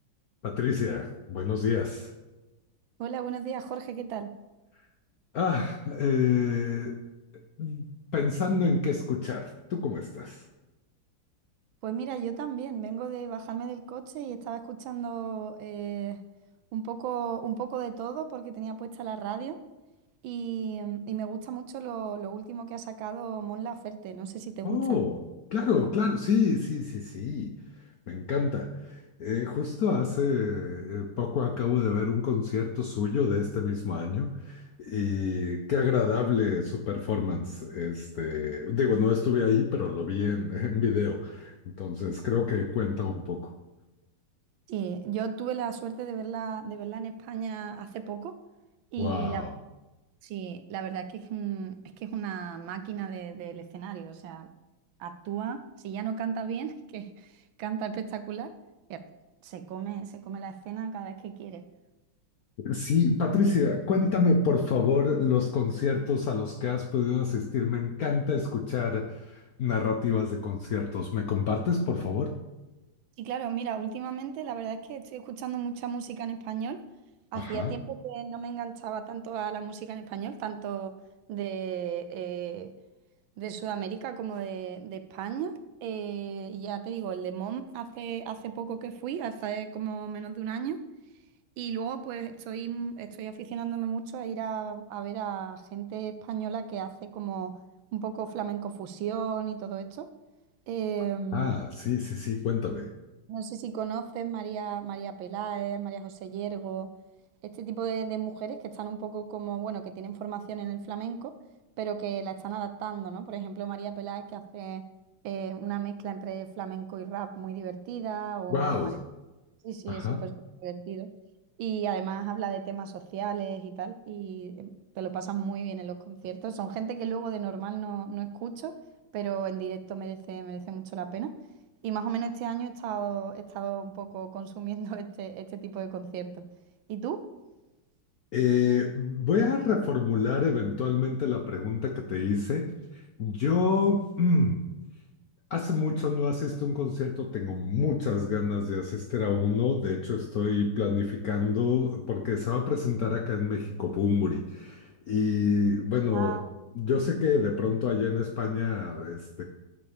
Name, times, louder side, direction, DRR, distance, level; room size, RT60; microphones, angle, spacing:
voice 1, 0.4-2.1 5.3-6.9 7.6-7.8 8.1-10.4 24.6-25.2 25.5-27.5 28.1-43.5 49.0-49.5 62.6-72.3 77.3-77.7 101.3-102.9 118.5-119.0 119.9-120.2 138.3-144.6 145.5-156.5 156.7-159.4, left 5 dB, 70° left, 3 dB, 0.8 m, -27 dB
voice 2, 3.0-4.3 11.8-16.2 16.7-19.6 20.2-25.0 44.7-48.4 48.9-49.4 50.2-54.5 55.0-58.5 58.9-59.0 59.4-61.6 73.2-76.8 77.3-81.0 81.3-82.7 83.4-90.8 91.6-97.6 97.9-100.1 100.7-101.5 103.3-106.9 107.4-111.3 111.8-114.9 115.2-119.0 119.6-120.3 120.6-121.1 121.6-128.8 129.1-131.3 131.8-136.4 136.9-137.3 156.1-156.5, right 8 dB, 75° right, 10 dB, 1.3 m, -35 dB
11.5 x 7.0 x 3.4 m, 1.1 s
omnidirectional pair, 2.4 m